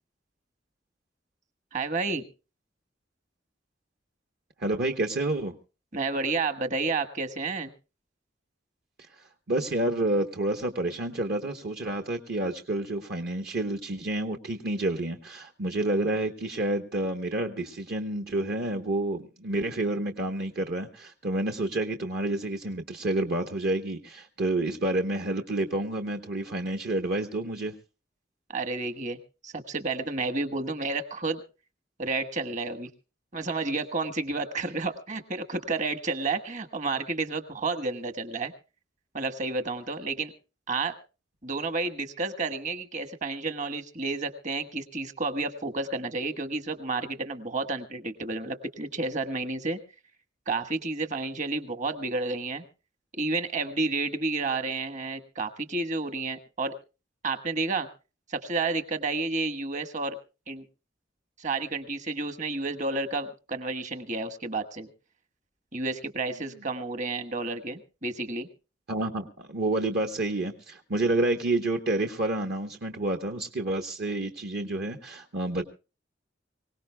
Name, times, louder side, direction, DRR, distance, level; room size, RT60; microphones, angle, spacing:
voice 1, 1.7-2.2 5.9-7.7 28.5-31.4 32.0-32.9 33.3-38.5 39.1-40.3 40.7-41.0 41.4-49.8 50.5-52.6 53.1-56.7 57.2-57.9 58.3-60.2 60.5-60.6 61.4-64.9 65.7-68.5, right 3 dB, 45° right, 11 dB, 1.3 m, -31 dB
voice 2, 4.6-5.5 9.2-27.7 68.9-75.6, right 2 dB, 60° right, 6 dB, 1.0 m, -29 dB
24.5 x 17.5 x 2.2 m, 0.32 s
head